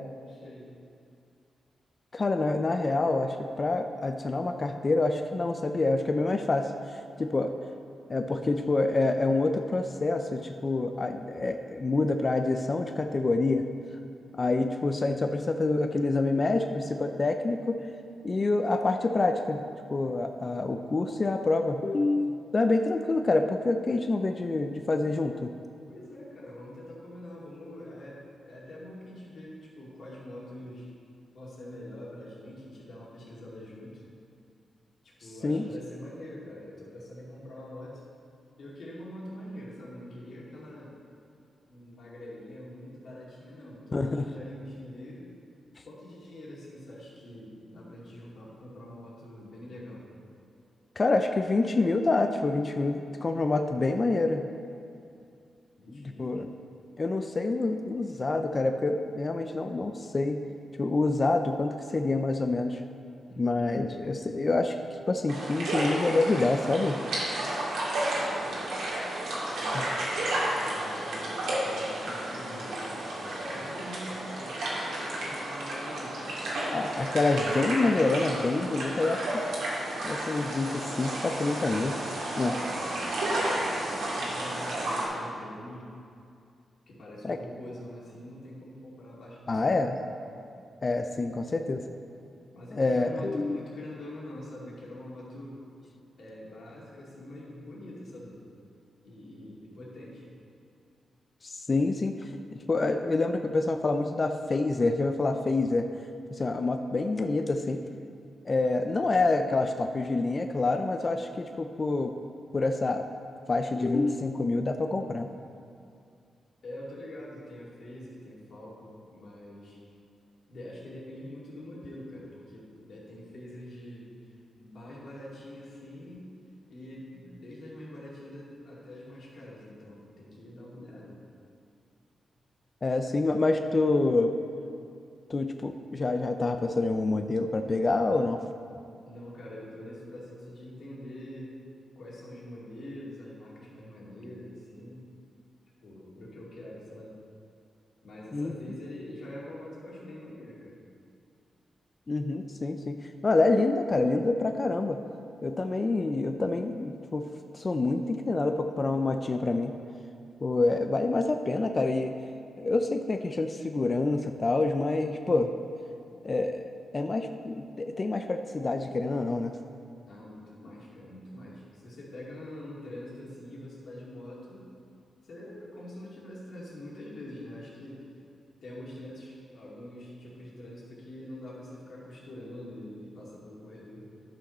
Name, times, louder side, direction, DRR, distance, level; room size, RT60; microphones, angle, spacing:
voice 1, 0.2-0.7 25.9-30.9 31.3-34.0 35.0-38.0 38.6-40.9 41.7-45.3 45.8-50.1 55.8-56.4 63.3-63.7 68.1-68.8 69.5-76.5 82.5-85.9 86.9-89.8 92.5-95.6 96.2-98.4 99.0-100.3 116.6-119.8 120.5-126.3 126.7-131.2 139.0-141.5 141.9-145.0 145.8-147.2 148.0-150.8 170.1-174.7 175.2-178.1 178.6-184.1, left 1 dB, 70° left, -5 dB, 2.3 m, -45 dB
voice 2, 2.1-7.5 8.1-13.6 14.3-17.8 18.2-19.6 19.9-25.5 35.4-35.7 43.9-44.2 51.0-54.4 55.9-56.4 57.0-60.4 60.8-62.8 63.4-64.8 65.1-67.0 69.7-69.9 76.7-79.4 80.0-82.0 82.4-82.6 87.2-87.4 89.5-90.0 90.8-91.8 92.7-93.6 101.4-105.9 106.3-107.8 108.5-112.1 112.5-113.0 113.5-115.3 132.8-134.3 135.3-138.4 148.3-148.5 152.1-155.0 155.4-157.2 157.5-159.7 160.4-162.1 162.6-165.5 166.2-169.6, left 3 dB, 40° left, 6 dB, 0.4 m, -27 dB
sound 1, 65.3-85.0, right 1 dB, 90° right, 1.9 m, -32 dB
11.5 x 5.9 x 4.2 m, 2.4 s
cardioid pair, 70°, 0 cm